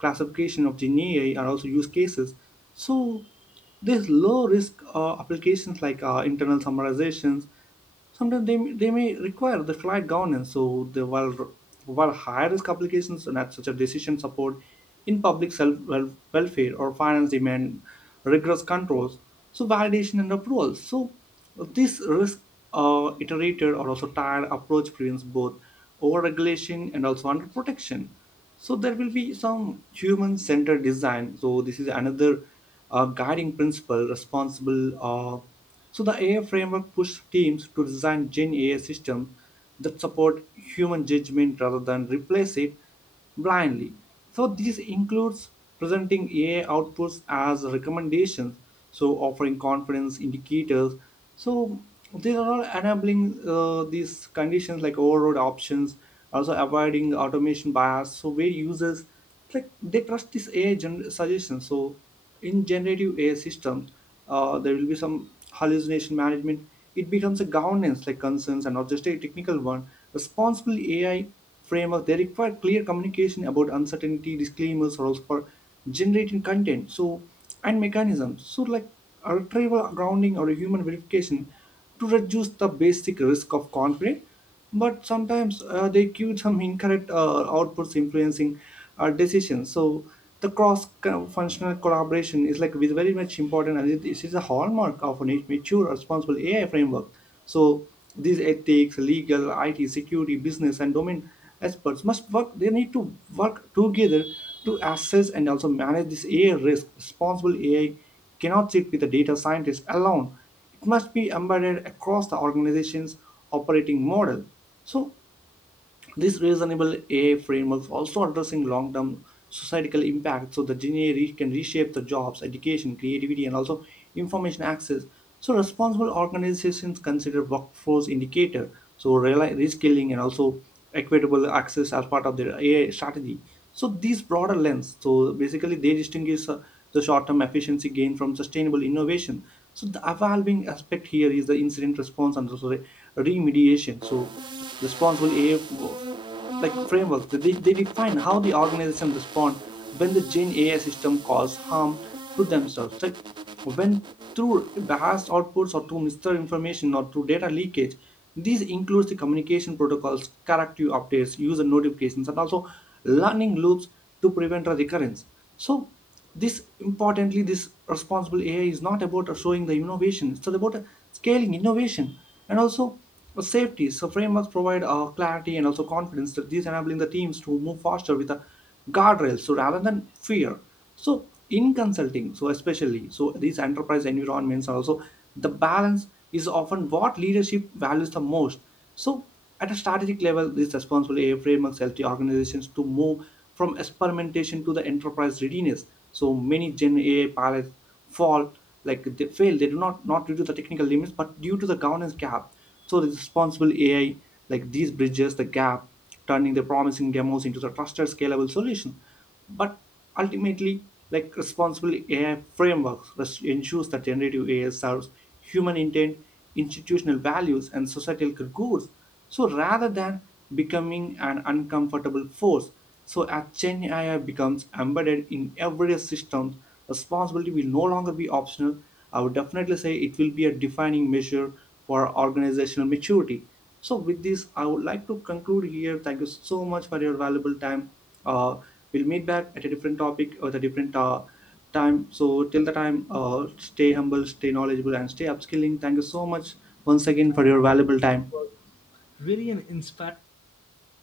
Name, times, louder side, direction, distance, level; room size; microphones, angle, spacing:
voice 1, 0.0-2.3 2.8-3.2 3.8-7.4 8.2-11.5 11.9-14.6 15.1-18.0 18.2-19.1 19.5-21.1 21.6-22.4 22.7-25.5 26.0-28.1 28.6-32.4 32.9-35.4 35.9-39.3 39.8-42.7 43.4-44.0 44.3-45.5 45.8-48.5 48.9-50.9 51.5-51.8 52.1-55.9 56.3-59.0 59.5-61.9 62.4-63.8 64.3-65.3 65.5-66.6 67.0-69.8 70.1-71.3 71.7-75.4 75.9-77.2 77.6-78.8 79.2-81.4 82.0-84.2 84.7-90.0 90.4-97.0 97.5-97.8 98.2-101.2 101.6-107.9 108.4-110.3 110.8-113.1 113.5-114.4 114.9-115.1 116.2-119.2 119.5-123.8 124.1-125.0 125.4-128.7 129.0-130.6 130.9-133.4 133.8-136.6 136.9-139.4 139.8-142.8 143.2-144.3 144.8-146.0 146.6-149.6 149.9-152.0 152.4-153.1 153.6-154.1 154.4-157.9 158.4-162.8 163.0-163.9 164.2-165.2 165.6-165.9 166.3-170.8 171.2-172.1 172.5-172.9 173.3-178.4 178.9-180.6 181.0-181.2 181.5-185.1 185.4-186.0 186.3-188.5 189.0-189.2 189.6-193.2 193.6-195.8 196.1-197.7 198.1-198.5 198.8-202.4 202.9-204.1 204.5-205.8 206.3-208.9 209.5-209.7 210.2-210.8 211.1-215.1 215.4-216.1 216.6-218.8 219.3-220.2 220.5-222.7 223.1-226.5 226.9-228.8 229.1-231.5 231.9-233.4 233.8-237.9 238.2-238.6 238.9-241.2 241.7-246.5 246.9-248.2, equal, 5° right, 0.9 m, -24 dB
sound 1, 144.0-155.3, right 3 dB, 20° right, 0.4 m, -37 dB
voice 2, 249.2-250.1, left 5 dB, 25° left, 0.6 m, -30 dB
17.0 x 6.6 x 2.6 m
head